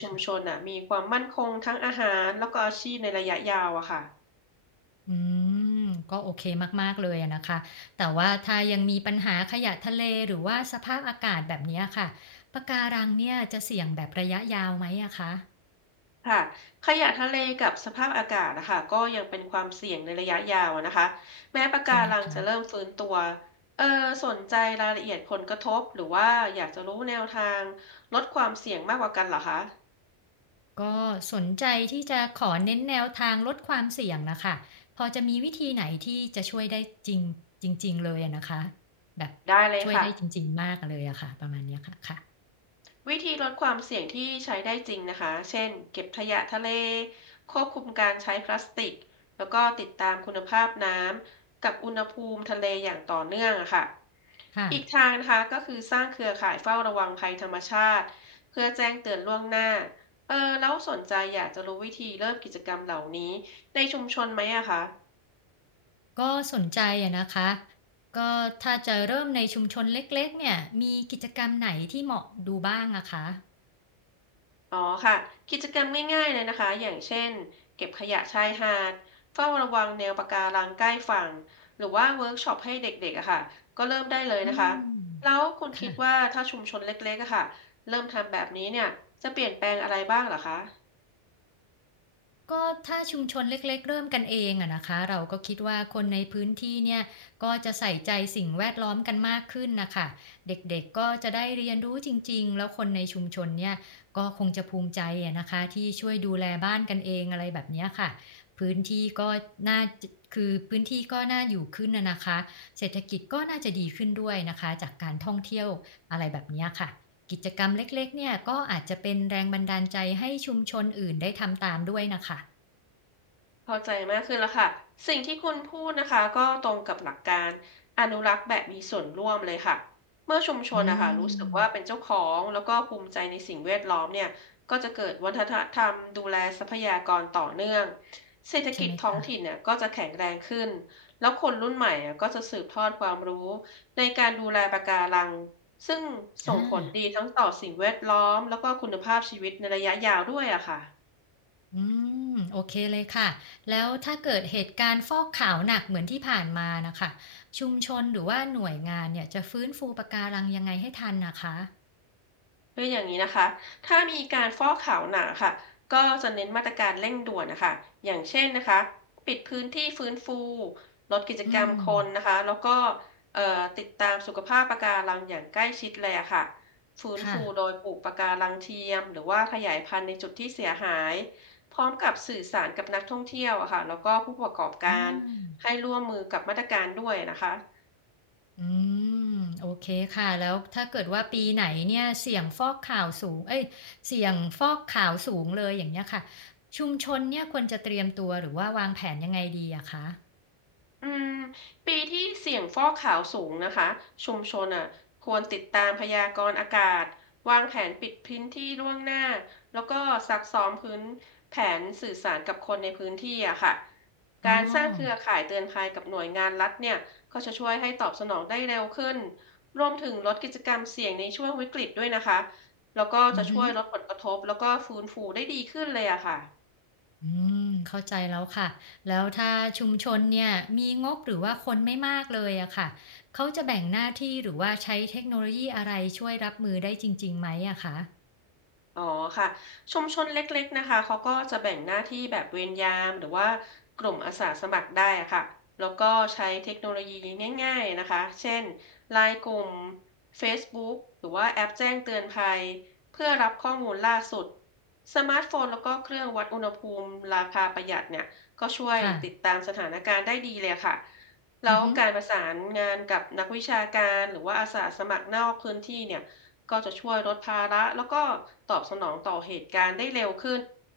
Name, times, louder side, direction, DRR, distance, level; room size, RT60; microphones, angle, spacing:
voice 1, 0.0-4.1 16.2-23.4 23.8-29.7 39.5-40.1 43.1-48.9 49.5-51.3 51.6-53.9 54.7-59.9 60.3-64.9 74.7-75.2 75.5-77.5 77.8-78.9 79.3-81.4 81.8-84.8 85.2-88.9 89.2-90.7 123.7-124.7 125.0-129.8 130.3-138.2 138.5-145.5 145.8-150.9 162.8-167.8 168.0-168.9 169.3-173.0 173.3-176.5 177.0-185.2 185.6-187.6 201.0-204.9 205.3-207.1 207.4-211.2 211.5-213.8 214.4-219.3 219.7-222.4 223.0-223.8 224.2-226.5 239.0-245.4 245.8-249.9 250.3-251.0 251.2-252.8 253.1-254.4 255.1-258.2 258.6-259.1 259.4-261.3 261.6-266.2 266.7-268.4 268.7-270.6, left 5 dB, 75° left, 7 dB, 1.4 m, -28 dB
voice 2, 5.1-15.4 21.9-22.4 30.8-37.3 37.6-38.7 39.2-39.3 39.8-42.2 54.5-54.8 66.2-67.6 68.1-73.4 84.4-85.2 85.7-86.0 92.5-109.9 110.3-116.9 117.3-122.4 130.7-131.6 138.7-139.3 146.5-146.9 151.7-161.7 171.5-172.0 177.1-177.5 184.9-185.6 188.6-200.2 214.4-215.1 223.3-223.7 227.2-238.1 259.0-259.2 261.7-262.0, left 5 dB, 40° left, 9 dB, 0.6 m, -29 dB
7.5 x 6.7 x 4.8 m, 0.43 s
omnidirectional pair, 1.2 m